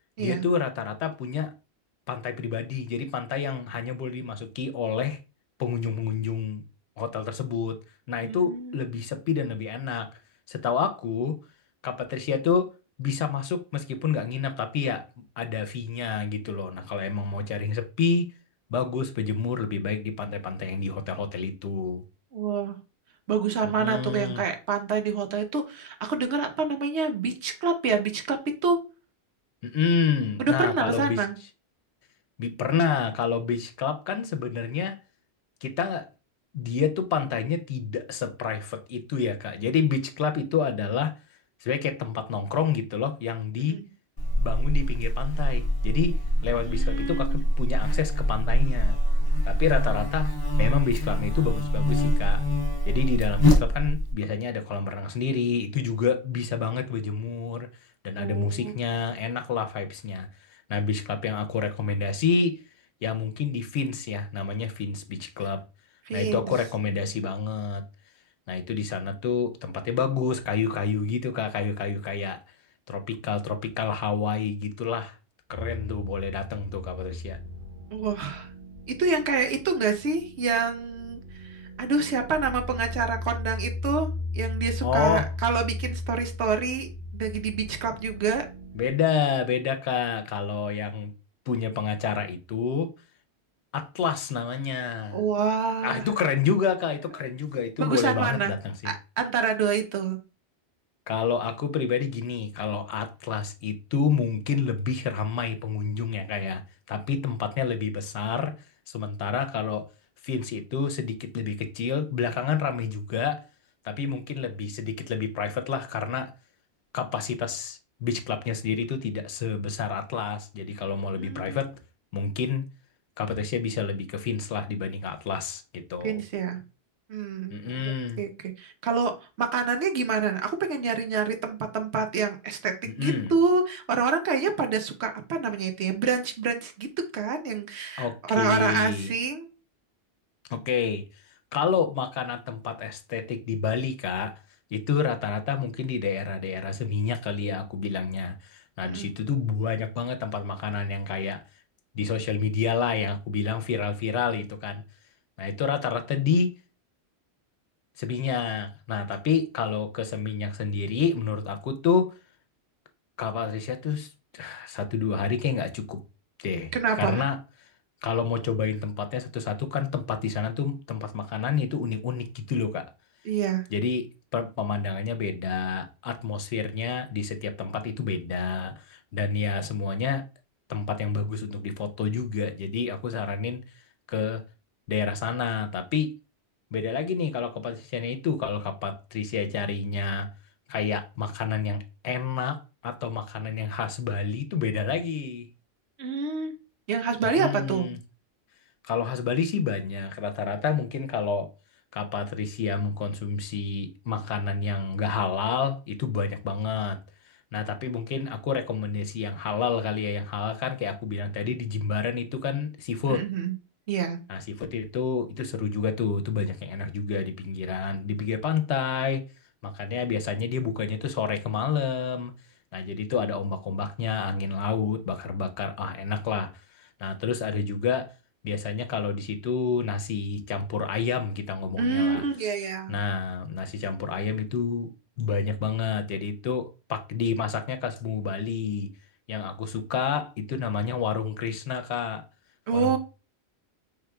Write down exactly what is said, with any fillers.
dia Iya. tuh rata-rata punya pantai pribadi. Jadi pantai yang hanya boleh dimasuki oleh pengunjung-pengunjung hotel tersebut. Nah itu Hmm. lebih sepi dan lebih enak. Setahu aku, Kak Patricia tuh bisa masuk meskipun nggak nginep, tapi ya ada fee-nya gitu loh. Nah kalau emang mau cari yang sepi, bagus berjemur lebih baik di pantai-pantai yang di hotel-hotel itu. Wah, bagusan mana tuh yang Mm-mm. kayak pantai di hotel itu? Aku dengar apa namanya beach club ya? Beach club itu Mm-mm. udah Nah pernah ke kalau sana? beach, bi- pernah kalau beach club kan sebenarnya kita dia tuh pantainya tidak se-private itu ya Kak. Jadi beach club itu adalah sebenarnya kayak tempat nongkrong gitu loh yang Hmm. dibangun di pinggir pantai. Jadi lewat beach club itu Kakak punya akses ke pantainya. Tapi rata-rata memang beach clubnya itu bagus-bagus sih Kak. Jadi di dalam beach club kan biasanya ada kolam renang sendiri, itu juga bisa banget berjemur dan ada Oh, musiknya, enak lah vibes-nya. Nah beach club yang aku rekomendasi ya mungkin di Vince ya, namanya Vince Beach Club. Nah itu aku Vince. rekomendasi banget. Nah itu di sana tuh tempatnya bagus, kayu-kayu gitu Kak, kayu-kayu kayak tropical tropical Hawaii gitulah. Keren tuh, boleh datang tuh Kak Patricia. Wah, itu yang kayak itu nggak sih? Yang aduh siapa nama pengacara kondang itu yang dia suka Oh, kalau bikin story-story lagi di beach club juga. beda, beda Kak. Kalau yang punya pengacara itu Atlas namanya. Ah Wah, itu keren juga Kak, itu keren juga. Itu boleh bagusan banget mana datang sih. A- antara dua itu? Kalau aku pribadi gini, kalau Atlas itu mungkin lebih ramai pengunjung ya kayak, tapi tempatnya lebih besar. Sementara kalau Vince itu sedikit lebih kecil, belakangan ramai juga, tapi mungkin lebih sedikit lebih private lah karena kapasitas beach clubnya sendiri itu tidak sebesar Atlas. Jadi kalau mau lebih Hmm, private, mungkin kapasitasnya bisa lebih ke Vince lah dibanding Atlas gitu. Vince ya. Hmm, oke Mm-mm. oke. Kalau makanannya gimana? Aku pengen nyari-nyari tempat-tempat yang estetik gitu. Mm-mm. Orang-orang kayaknya pada suka apa namanya itu ya, brunch-brunch gitu kan, yang Oke. orang-orang asing. Oke, kalau makanan tempat estetik di Bali, Kak, itu rata-rata mungkin di daerah-daerah Seminyak kali ya aku bilangnya. Nah, di Mm-mm. situ tuh banyak banget tempat makanan yang kayak di sosial media lah yang aku bilang viral-viral itu kan. Nah, itu rata-rata di Seminyak. Nah, tapi kalau ke Seminyak sendiri, menurut aku tuh kapasitasnya tuh satu dua hari kayak nggak cukup deh. Karena Kenapa? kalau mau cobain tempatnya satu-satu kan tempat di sana tuh tempat makanannya itu unik-unik gitu loh Kak. Iya. Jadi per- pemandangannya beda, atmosfernya di setiap tempat itu beda, dan ya semuanya tempat yang bagus untuk difoto juga. Jadi aku saranin ke daerah sana. Tapi beda lagi nih kalau ke Patricianya itu, kalau ke Patricia carinya kayak makanan yang enak atau makanan yang khas Bali itu beda lagi. Hmm, yang khas Bali apa tuh? Mm-mm. Kalau khas Bali sih banyak. Rata-rata mungkin kalau Kak Patricia mengkonsumsi makanan yang nggak halal, itu banyak banget. Nah, tapi mungkin aku rekomendasi yang halal kali ya. Yang halal kan kayak aku bilang tadi di Jimbaran itu kan seafood. Mhm. Iya. Nah, seafood itu itu seru juga tuh. Itu banyak yang enak juga di pinggiran, di pinggir pantai. Makanya biasanya dia bukanya tuh sore ke malam. Nah, jadi tuh ada ombak-ombaknya, angin laut, bakar-bakar. Ah, enak lah. Nah, terus ada juga biasanya kalau di situ nasi campur ayam kita ngomongnya lah. Hmm, iya ya. Nah, nasi campur ayam itu banyak banget. Jadi itu pak dimasaknya khas bumbu Bali. Yang aku suka itu namanya Warung Krishna, Kak. Warung Oh,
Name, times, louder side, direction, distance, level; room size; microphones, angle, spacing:
voice 1, 0.2-1.5 2.1-5.2 5.6-6.6 7.0-7.8 8.1-10.1 10.5-11.4 11.8-12.7 13.0-15.1 15.4-18.3 18.7-22.0 23.6-24.4 29.6-31.2 32.4-35.0 35.6-36.1 36.5-41.1 41.6-43.8 44.4-49.0 49.4-52.4 52.9-57.7 58.0-60.3 60.7-62.6 63.0-65.6 66.1-67.8 68.5-72.4 72.9-75.2 75.5-77.4 84.8-85.3 88.7-91.1 91.5-92.9 93.7-95.2 95.8-98.9 101.1-106.6 106.9-108.5 108.9-109.9 110.2-113.4 113.8-116.3 116.9-121.7 122.1-122.6 123.2-126.2 127.5-128.2 132.8-133.3 138.0-139.1 140.5-141.0 141.5-144.3 144.7-151.4 151.9-154.8 155.4-156.5 158.0-162.1 163.2-164.1 164.3-166.0 166.4-167.4 168.0-172.9 173.7-180.2 180.7-183.6 184.1-184.4 184.9-186.1 186.7-190.3 190.7-192.6 192.8-195.5 197.4-198.0 198.9-201.5 201.9-207.0 207.5-213.2 214.3-219.2 219.6-222.3 222.7-226.5 226.8-228.1 228.4-232.2 232.9-234.9 235.2-238.9 239.3-242.3 242.7-243.0, left 6 dB, 90° left, 0.9 m, -28 dB
voice 2, 8.2-8.8 22.3-22.8 23.3-28.4 28.6-28.8 30.4-31.4 43.7-43.9 46.5-47.4 58.2-58.7 66.1-66.5 77.9-78.5 79.0-84.1 84.3-88.4 95.1-96.0 97.8-98.5 98.8-100.2 121.1-121.6 126.0-126.6 127.1-128.3 128.6-136.9 137.1-139.5 148.8-149.1 166.7-167.2 173.2-173.6 196.0-196.5 196.9-197.9 213.1-213.6 213.9-214.2 231.8-233.0 242.7-243.0, right 5 dB, 80° right, 1.0 m, -27 dB
Buzz, 44.2-54.1, equal, 25° left, 0.5 m, -23 dB
sound 1, 75.5-88.9, left 2 dB, 50° right, 1.3 m, -36 dB
4.8 x 3.4 x 2.2 m
omnidirectional pair, 1.1 m